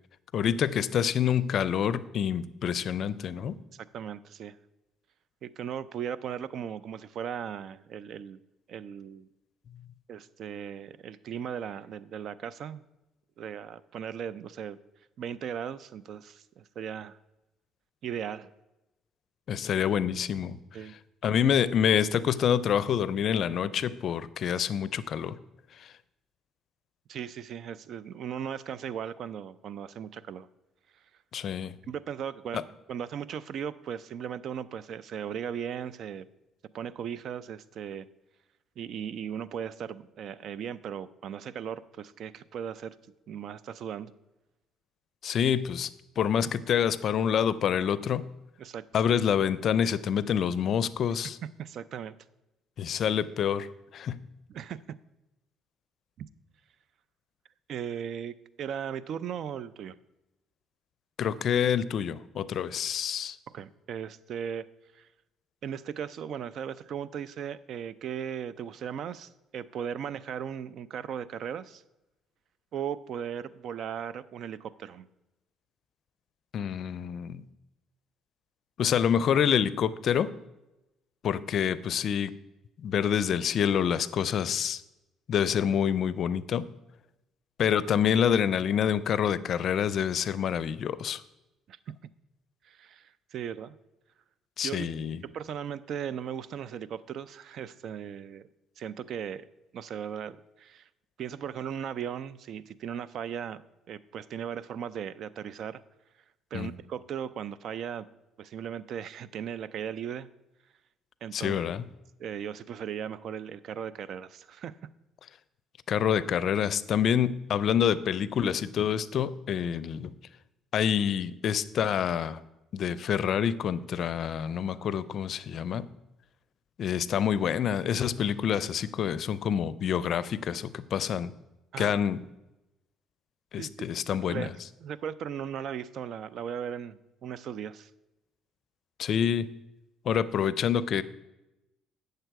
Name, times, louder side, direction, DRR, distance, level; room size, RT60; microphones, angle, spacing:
voice 1, 0.3-3.6 19.5-20.6 21.2-25.4 31.3-31.7 32.5-32.6 45.2-45.9 46.2-48.3 48.9-51.4 52.8-53.7 53.9-54.2 61.2-63.4 76.5-77.4 78.8-80.3 81.2-82.3 82.8-84.8 85.3-86.7 87.6-91.2 94.6-95.2 106.5-106.7 111.3-111.8 115.9-120.1 120.7-122.4 122.7-125.9 126.8-131.3 131.8-132.2 133.5-134.5 139.0-139.5 140.1-141.0, left 8 dB, 60° left, 17 dB, 0.4 m, -27 dB
voice 2, 3.9-4.6 5.4-8.4 8.7-9.3 10.1-12.8 13.4-14.8 15.2-17.2 18.0-18.5 20.7-20.9 27.1-30.5 31.9-36.3 36.7-38.1 38.8-42.9 43.3-44.1 48.6-48.8 51.6-52.2 54.5-54.8 56.2-56.3 57.7-60.0 63.5-64.7 64.9-65.1 65.6-71.8 72.7-75.1 91.7-91.9 92.6-93.8 94.6-94.9 95.2-98.5 98.8-99.5 99.7-100.8 101.2-103.6 103.9-105.8 106.5-108.1 108.4-110.3 111.2-111.6 112.2-114.7 131.7-131.9 133.6-133.7 134.3-134.5 134.8-137.9, right 8 dB, 60° right, 18 dB, 0.4 m, -37 dB
8.9 x 6.7 x 4.6 m, 0.95 s
supercardioid pair, 80°, 0 cm